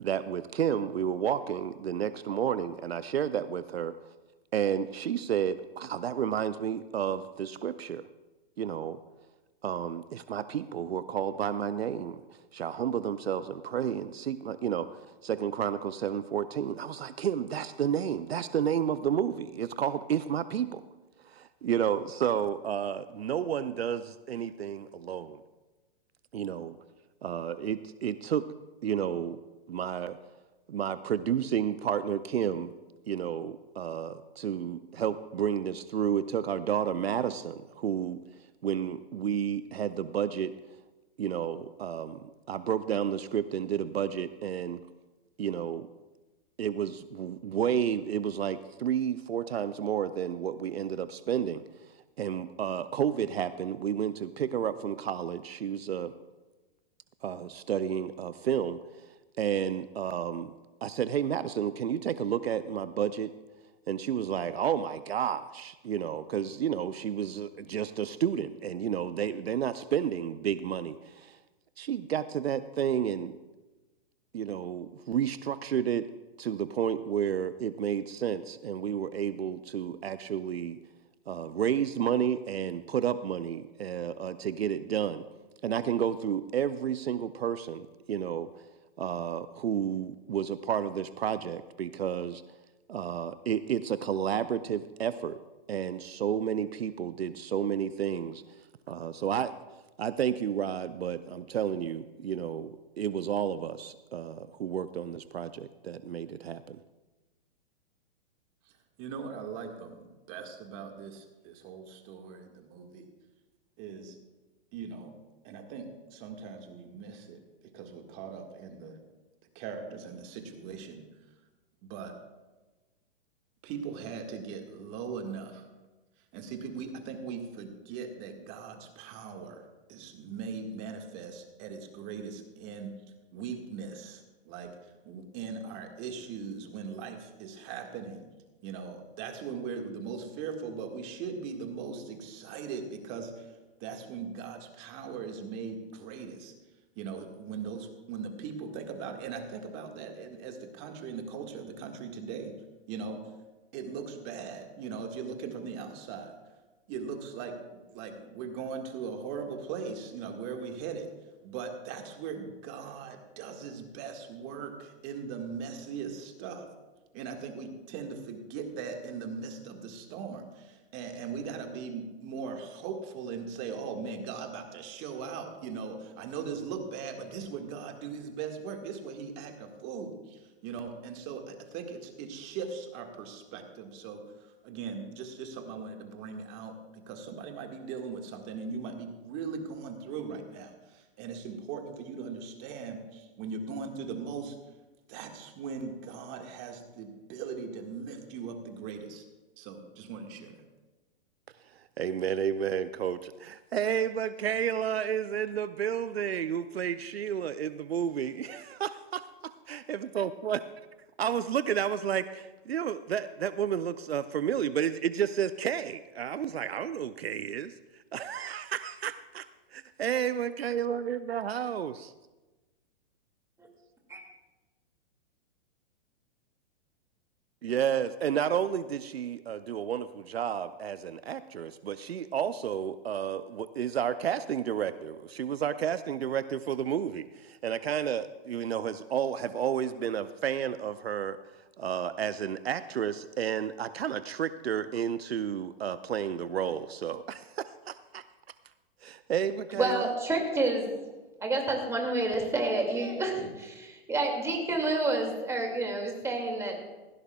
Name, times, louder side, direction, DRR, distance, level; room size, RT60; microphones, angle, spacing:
voice 1, 0.0-3.9 4.5-8.1 8.6-9.0 9.6-20.8 21.2-25.4 26.3-26.8 27.2-28.5 28.8-29.4 29.7-30.2 30.7-32.7 33.1-38.2 38.6-40.5 41.2-44.8 45.4-45.9 46.6-51.6 52.2-56.1 57.2-59.1 59.4-60.5 60.8-63.3 63.9-71.4 71.8-73.4 74.3-76.1 76.4-80.8 81.3-85.2 85.6-88.6 89.0-92.4 92.9-95.4 95.7-98.4 98.9-99.5 100.0-106.8 201.8-210.6 211.2-217.7 218.1-219.5 219.7-222.1 227.6-241.4 241.8-248.2 249.0-250.1, right 9 dB, 85° right, 14 dB, 0.5 m, -31 dB
voice 2, 109.0-113.1 113.8-114.2 114.7-115.1 115.4-117.4 117.7-119.0 119.5-121.0 121.8-122.2 123.6-125.7 126.3-132.9 133.3-134.7 135.0-138.3 138.6-143.5 143.8-146.5 146.9-152.6 152.9-153.2 153.7-156.4 156.9-157.6 157.9-161.1 161.4-166.7 167.1-194.6 195.1-199.2 199.6-200.6, right 6 dB, 40° right, 4 dB, 1.7 m, -39 dB
voice 3, 249.8-250.9 251.4-256.8, right 2 dB, 10° right, 1 dB, 2.3 m, -29 dB
17.5 x 16.0 x 2.3 m, 1.2 s
hypercardioid pair, 120°, 30 cm